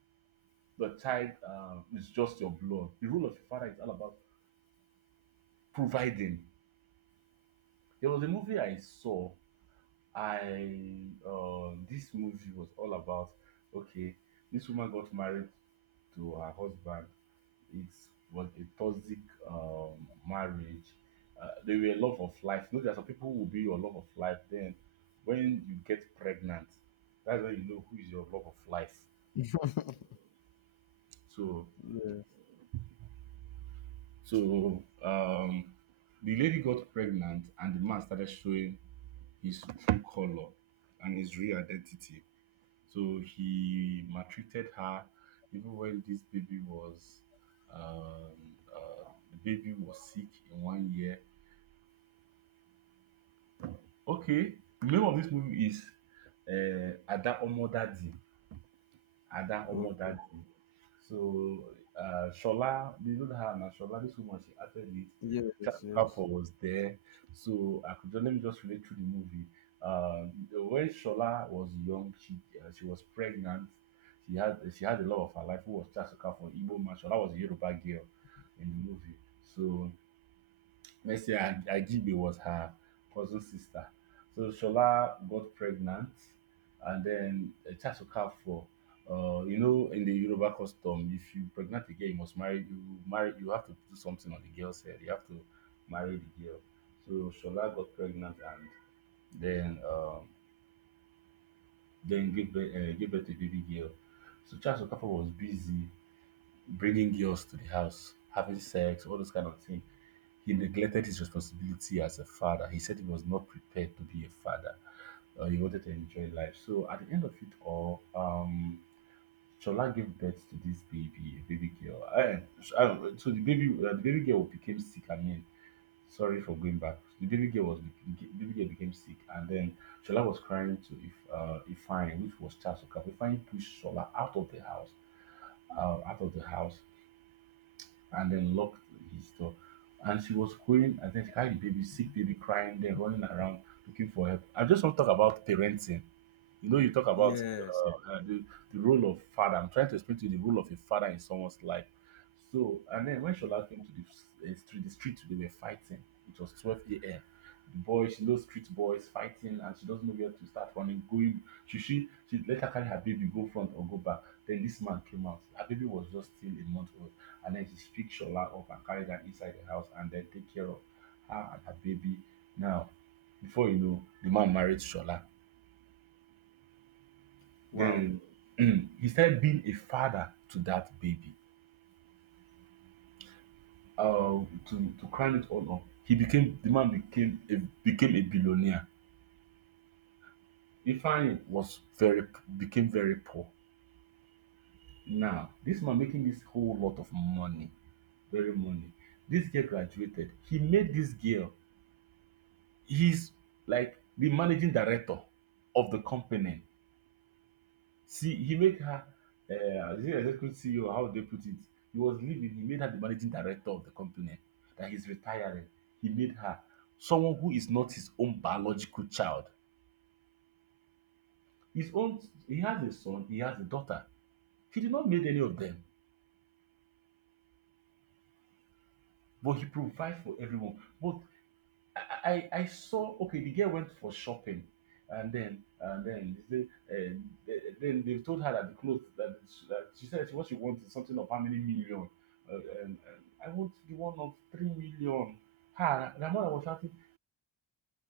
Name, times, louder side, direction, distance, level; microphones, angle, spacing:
voice 1, 0.8-4.1 5.8-6.4 8.0-9.3 10.2-13.2 13.7-14.1 14.7-15.5 16.2-17.0 17.7-17.9 18.3-18.5 18.8-19.0 19.5-19.9 20.3-20.7 21.4-23.0 23.2-24.7 25.3-26.6 27.3-27.8 28.1-28.4 28.7-28.9 31.4-31.6 34.3-35.6 36.2-38.7 39.4-39.6 39.9-40.5 41.0-41.8 43.0-44.2 44.5-45.0 45.5-46.9 47.8-48.2 48.8-49.0 49.5-49.9 50.2-50.3 50.5-51.2 53.6-53.7 54.1-54.5 54.8-55.8 56.5-58.1 59.3-60.2 61.1-61.6 62.0-64.3 64.8-65.0 65.7-66.9 67.5-69.4 69.8-72.4 72.8-73.7 74.3-78.0 78.6-79.0 79.6-79.9 81.0-82.7 83.2-83.4 83.7-83.8 84.4-86.1 86.8-88.6 89.1-93.6 94.1-94.7 95.1-95.2 95.9-96.2 96.4-96.6 97.1-98.5 99.4-100.2 102.0-103.9 104.6-105.9 106.7-107.4 107.7-107.9 108.3-109.8 110.5-112.1 112.4-113.4 113.8-113.9 114.1-114.6 115.4-117.3 117.7-118.8 119.7-120.3 120.6-122.4 122.7-124.8 125.1-125.4 126.2-126.9 127.2-127.8 128.1-128.9 129.3-129.7 130.1-130.8 131.3-131.6 131.9-132.3 132.6-132.8 133.2-134.8 135.7-136.7 138.1-138.7 139.4-139.5 140.0-143.6 144.0-146.0 146.6-147.4 147.7-148.4 148.7-150.6 150.9-151.8 152.5-153.8 154.4-155.8 156.6-157.2 157.7-158.4 158.8-161.4 161.7-162.1 162.3-164.2 164.5-165.4 165.7-166.9 167.4-167.6 168.1-168.6 168.9-170.2 170.6-170.7 171.3-171.5 171.8-172.2 172.6-172.8 173.6-175.2 177.7-178.2 178.6-180.3 180.5-181.2 184.0-185.8 186.1-188.8 190.9-191.7 192.0-193.4 195.1-197.7 198.3-198.8 199.3-201.5 202.9-203.3 203.7-203.9 204.2-205.2 205.7-206.6 208.2-209.0 209.5-211.6 211.9-214.3 214.8-215.6 216.0-216.5 217.0-217.9 218.2-219.4 221.7-222.2 222.5-224.0 224.8-225.7 229.4-230.7 231.0-231.2 232.0-234.6 235.1-235.6 235.8-237.2 237.5-239.3 239.7-239.8 240.1-242.1 242.5-243.0 243.4-244.3 244.6-245.3 245.8-246.8, right 13 dB, 90° right, 0.7 m, -33 dB
voice 2, 29.3-30.1 31.8-32.2 59.7-60.2 65.2-66.1 142.1-142.2 147.2-147.9 153.4-153.6 177.7-178.0, left 11 dB, 80° left, 1.1 m, -37 dB
wide cardioid pair, 145°, 47 cm